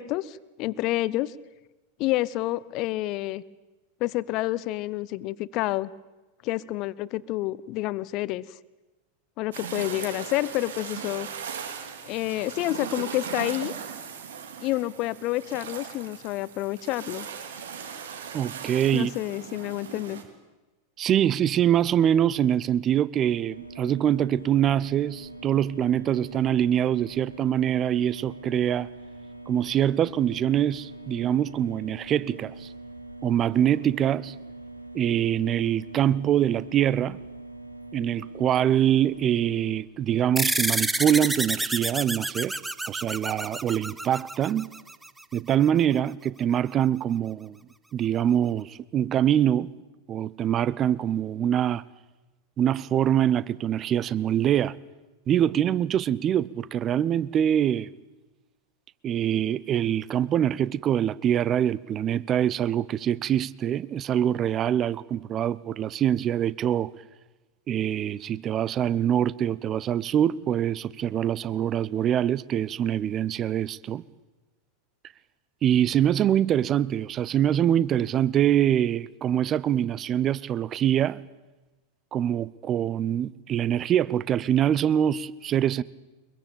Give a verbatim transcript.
entre ellos y eso eh, pues se traduce en un significado que es como lo que tú, digamos, eres o lo que puedes llegar a ser, pero pues eso, eh, sí, o sea, como que está ahí y uno puede aprovecharlo si uno sabe aprovecharlo. Ok. No sé si me hago entender. Sí, sí, sí, más o menos en el sentido que haz de cuenta que tú naces, todos los planetas están alineados de cierta manera y eso crea como ciertas condiciones, digamos, como energéticas o magnéticas eh, en el campo de la Tierra, en el cual, eh, digamos, que manipulan tu energía al nacer, o sea, la, o la impactan de tal manera que te marcan como, digamos, un camino o te marcan como una, una forma en la que tu energía se moldea. Digo, tiene mucho sentido porque realmente eh, el campo energético de la Tierra y del planeta es algo que sí existe, es algo real, algo comprobado por la ciencia. De hecho, eh, si te vas al norte o te vas al sur, puedes observar las auroras boreales, que es una evidencia de esto. Y se me hace muy interesante, o sea, se me hace muy interesante como esa combinación de astrología como con la energía, porque al final somos seres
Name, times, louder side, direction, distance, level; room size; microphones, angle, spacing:
voice 1, 0.0-1.3 2.0-3.4 4.0-5.9 6.4-8.4 9.4-11.3 12.1-13.7 14.6-17.3 18.9-20.2, left 17 dB, 40° left, 0.8 m, -29 dB
sound 1, 9.5-20.2, right 7 dB, 60° right, 3.2 m, -38 dB
voice 2, 18.3-19.1 21.0-28.9 29.5-32.7 33.2-34.3 34.9-37.2 37.9-42.6 42.9-44.7 45.3-47.6 47.9-49.7 50.1-51.8 52.6-54.8 55.3-57.9 59.0-66.9 67.7-74.0 75.6-81.2 82.1-85.8, right 10 dB, 30° right, 0.8 m, -24 dB
sound 2, 23.5-39.8, right 2 dB, 85° right, 2.2 m, -43 dB
sound 3, 40.4-45.2, right 2 dB, 5° right, 1.2 m, -29 dB
23.5 x 22.5 x 8.9 m
figure-of-eight pair, 90°, 0 cm